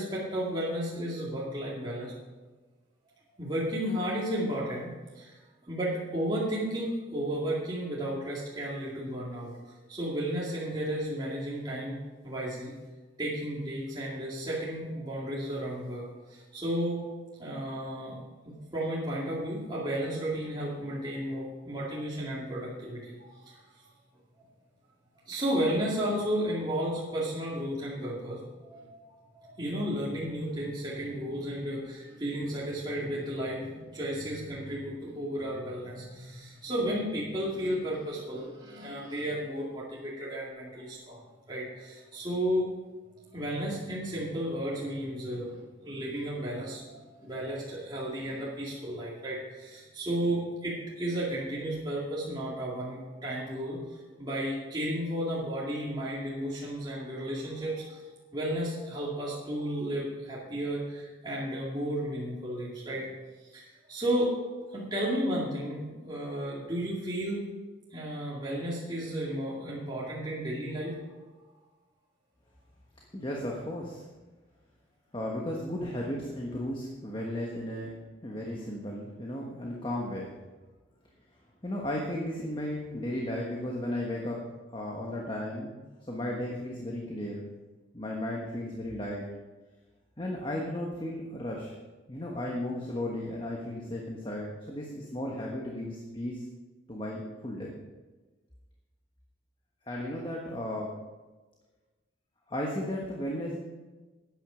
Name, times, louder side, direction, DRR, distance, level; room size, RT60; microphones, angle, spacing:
voice 1, 0.0-2.1 3.4-5.3 5.7-9.5 9.9-12.7 13.2-17.0 17.4-18.2 18.4-23.9 25.3-28.4 28.7-42.7 43.3-58.0 58.3-63.1 63.5-64.4 64.7-67.5 67.9-71.0, equal, 20° right, -7 dB, 2.2 m, -33 dB
voice 2, 73.1-74.0 75.1-77.9 78.2-80.3 81.6-84.4 84.7-87.5 87.9-89.3 90.2-91.8 92.1-96.4 96.9-97.8 99.9-100.9 102.5-103.6, left 1 dB, 25° left, -1 dB, 1.3 m, -35 dB
12.5 x 9.4 x 5.0 m, 1.2 s
head